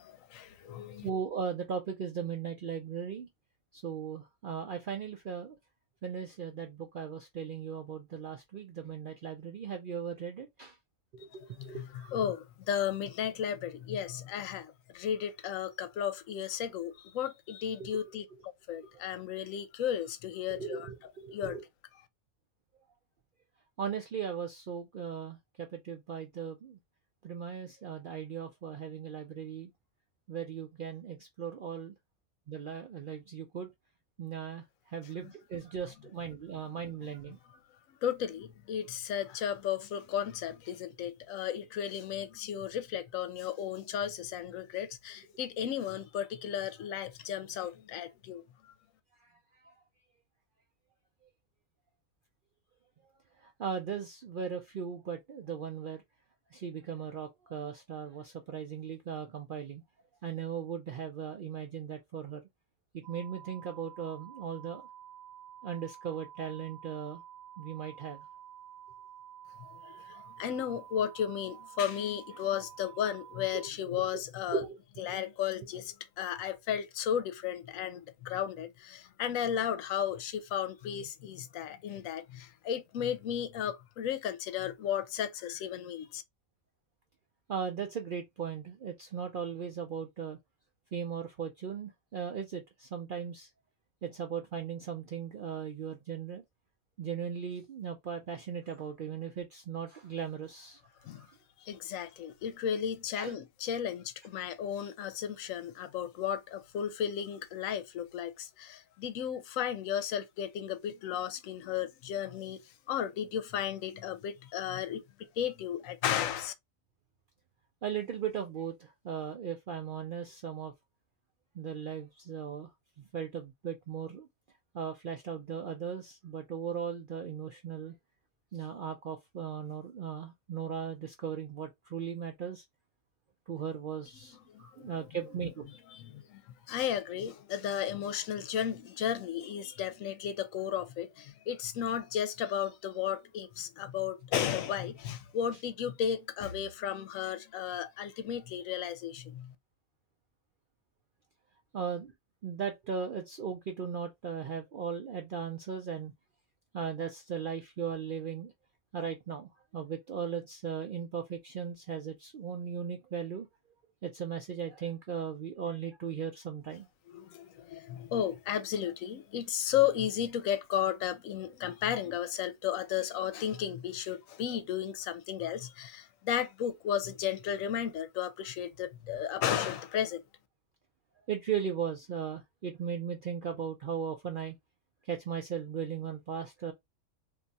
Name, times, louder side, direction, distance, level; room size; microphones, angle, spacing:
voice 1, 0.0-1.1 11.6-18.2 18.7-20.9 21.3-21.6 38.0-48.7 69.7-74.6 75.0-86.2 101.0-101.3 101.6-112.6 112.9-115.0 115.4-116.5 134.5-135.1 135.9-136.4 136.7-149.5 167.1-180.2, left 9 dB, 75° left, 1.0 m, -34 dB
voice 2, 1.0-3.3 3.7-5.6 6.0-10.8 11.1-12.3 17.8-18.2 20.5-21.6 23.8-26.8 27.2-29.7 30.3-31.9 32.5-33.7 34.2-37.4 49.6-49.7 53.6-56.0 56.5-59.8 60.2-62.4 62.9-64.8 65.6-67.2 67.6-68.2 73.5-73.6 74.5-74.8 75.1-75.2 87.5-90.4 90.9-93.5 94.0-96.4 97.0-100.8 101.1-101.4 103.2-103.3 117.8-120.7 121.6-122.7 123.0-124.3 124.7-128.0 128.5-132.6 133.5-135.7 136.8-136.9 151.7-152.1 152.4-156.1 156.7-158.5 158.9-163.5 164.0-166.9 181.3-184.6 185.0-186.7, right 7 dB, 65° right, 0.5 m, -38 dB
sound 1, 63.0-73.7, right 10 dB, 85° right, 1.0 m, -51 dB
2.7 x 2.3 x 3.9 m
omnidirectional pair, 1.4 m